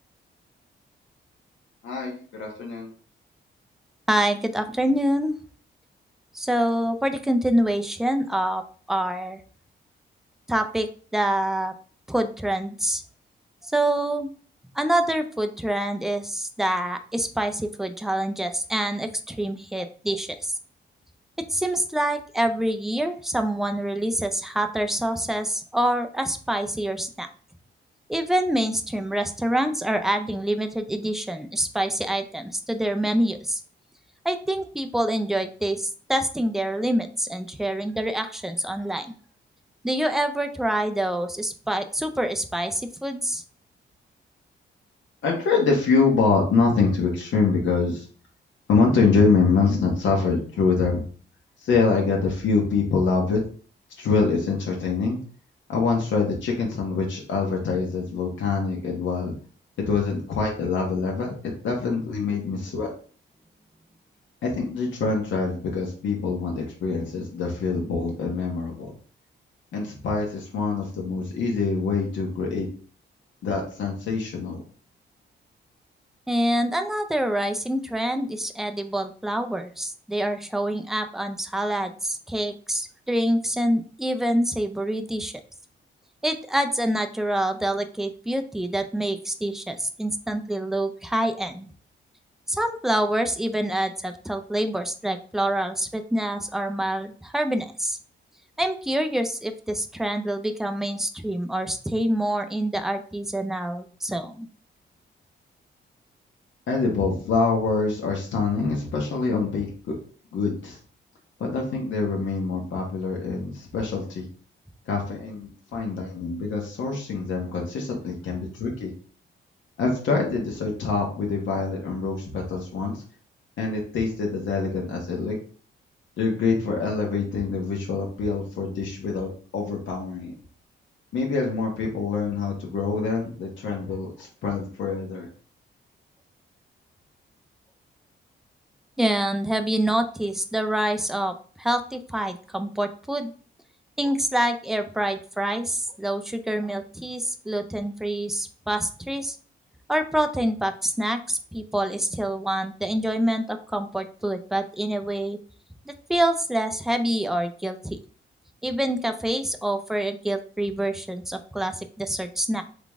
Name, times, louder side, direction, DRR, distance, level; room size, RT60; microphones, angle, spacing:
voice 1, 1.8-2.9 45.2-48.0 48.7-51.0 51.6-53.4 54.0-55.2 55.7-59.3 59.8-62.9 64.4-68.9 69.7-72.7 73.4-74.6 106.7-110.0 110.3-110.8 111.4-114.2 114.9-118.9 119.8-123.0 123.6-125.4 126.2-130.3 131.1-135.3, left 4 dB, 85° left, -1 dB, 1.2 m, -25 dB
voice 2, 4.1-5.4 6.3-9.4 10.5-11.7 12.1-13.0 13.6-14.3 14.7-20.5 21.5-27.3 28.1-33.6 34.2-39.1 39.8-43.4 76.3-85.3 86.2-91.7 92.5-98.0 98.6-104.5 139.0-143.3 144.0-149.4 149.9-155.4 155.9-158.0 158.6-162.6, right 1 dB, ahead, 7 dB, 0.4 m, -26 dB
3.9 x 3.5 x 3.5 m, 0.42 s
wide cardioid pair, 165°, 19 cm